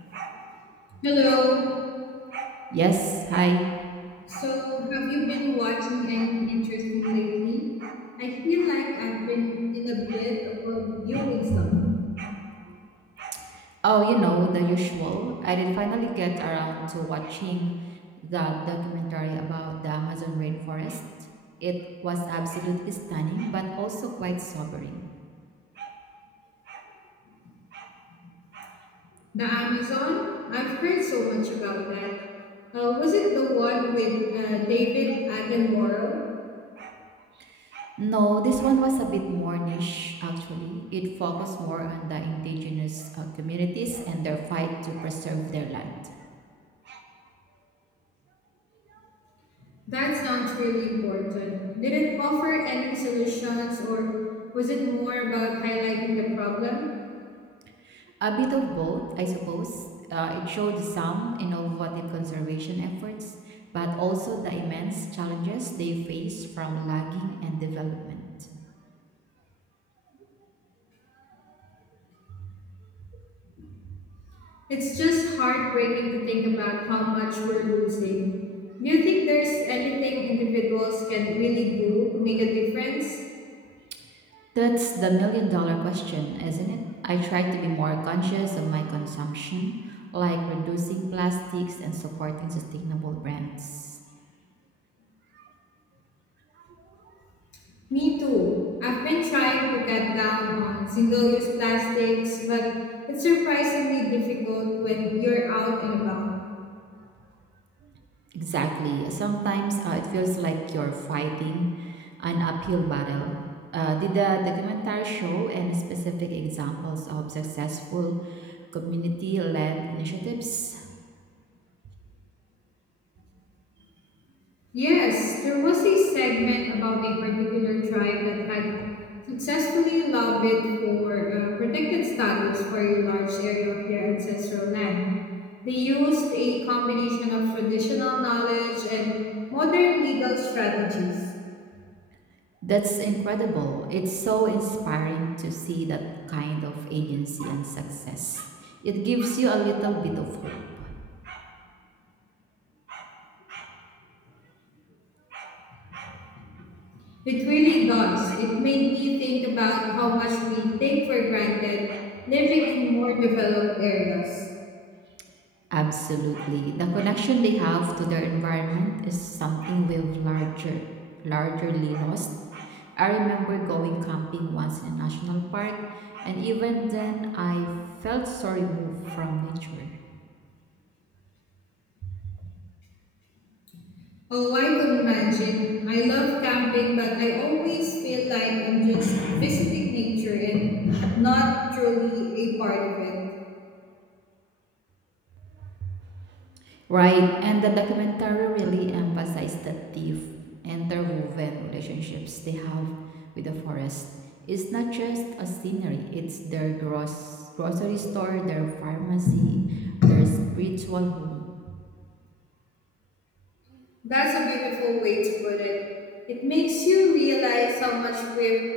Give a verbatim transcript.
Hello. Yes, hi. So, have you been watching anything interesting lately? I feel like I've been in a bit of a viewing slump. Oh, you know, the usual. I did finally get around to watching the documentary about the Amazon rainforest. It was absolutely stunning, but also quite sobering. The Amazon? I've heard so much about that. Uh, was it the one with uh, David Attenborough? No, this one was a bit more niche, actually. It focused more on the indigenous uh, communities and their fight to preserve their land. That sounds really important. Did it offer any solutions or was it more about highlighting the problem? A bit of both, I suppose. Uh, it showed some innovative conservation efforts, but also the immense challenges they face from logging and development. It's just heartbreaking to think about how much we're losing. Do you think there's anything individuals can really do to make a difference? That's the million dollar question, isn't it? I try to be more conscious of my consumption, like reducing plastics and supporting sustainable brands. Me too. I've been trying to cut down on single use plastics, but it's surprisingly difficult when you're out and about. Exactly. Sometimes uh, it feels like you're fighting an uphill battle. Uh, did the documentary show any specific examples of successful community led initiatives? Yes, there was a segment about a particular tribe that had successfully lobbied for uh, protected status for a large area of their ancestral land. They used a combination of traditional knowledge and modern legal strategies. That's incredible. It's so inspiring to see that kind of agency and success. It gives you a little bit of hope. It really does. It made me think about how much we take for granted living in more developed areas. Absolutely. The connection they have to their environment is something we've larger, largely lost. I remember going camping once in a national park, and even then I felt so removed from nature. Oh, I can imagine. I love camping, but I always feel like I'm just visiting nature and not truly a part of it. Right, and the documentary really emphasized the deep, interwoven relationships they have with the forest. It's not just a scenery, it's their gross, grocery store, their pharmacy, their spiritual home. That's a beautiful way to put it. It makes you realize how much we've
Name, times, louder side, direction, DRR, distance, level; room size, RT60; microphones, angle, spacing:
voice 1, 1.0-1.6 4.3-7.6 8.2-11.8 29.3-32.1 32.7-36.2 49.9-54.1 54.5-56.8 74.7-78.3 78.8-83.0 97.9-98.5 98.8-102.6 103.1-106.3 124.7-128.7 129.3-135.0 135.6-139.1 139.5-141.1 157.3-161.8 162.3-164.4 184.3-191.4 191.7-193.1 208.0-208.1 209.2-210.1 214.0-215.7 216.3-218.5, left 2 dB, 70° left, -2 dB, 2.4 m, -24 dB
voice 2, 2.3-3.7 4.3-4.5 5.3-5.4 6.1-6.3 7.0-7.2 7.8-8.0 8.6-8.7 9.3-9.4 10.1-10.3 11.1-11.7 12.2-12.3 12.7-12.8 13.2-17.7 18.2-21.0 21.6-21.7 22.0-25.0 25.8-25.9 26.7-26.8 27.7-27.9 28.5-28.7 29.9-30.0 32.0-32.2 35.1-35.2 36.8-36.9 37.7-45.9 46.9-47.0 48.9-49.0 57.9-59.7 60.1-63.1 63.5-68.2 68.5-68.6 74.4-74.5 84.3-93.7 95.3-95.4 96.6-96.7 108.3-113.4 113.7-120.9 142.6-146.0 146.3-150.9 151.2-151.4 152.9-153.1 153.5-153.7 155.3-155.5 155.9-156.2 157.7-157.8 161.9-162.1 162.6-162.7 165.7-170.8 171.2-172.3 172.5-177.7 178.0-179.9 195.8-195.9 196.7-200.2 200.6-202.9 203.4-204.0 204.5-209.6 210.1-210.3 210.6-211.5, right 4 dB, 60° right, 4 dB, 1.1 m, -28 dB
9.9 x 9.1 x 3.9 m, 2.2 s
cardioid pair, 90°, 20 cm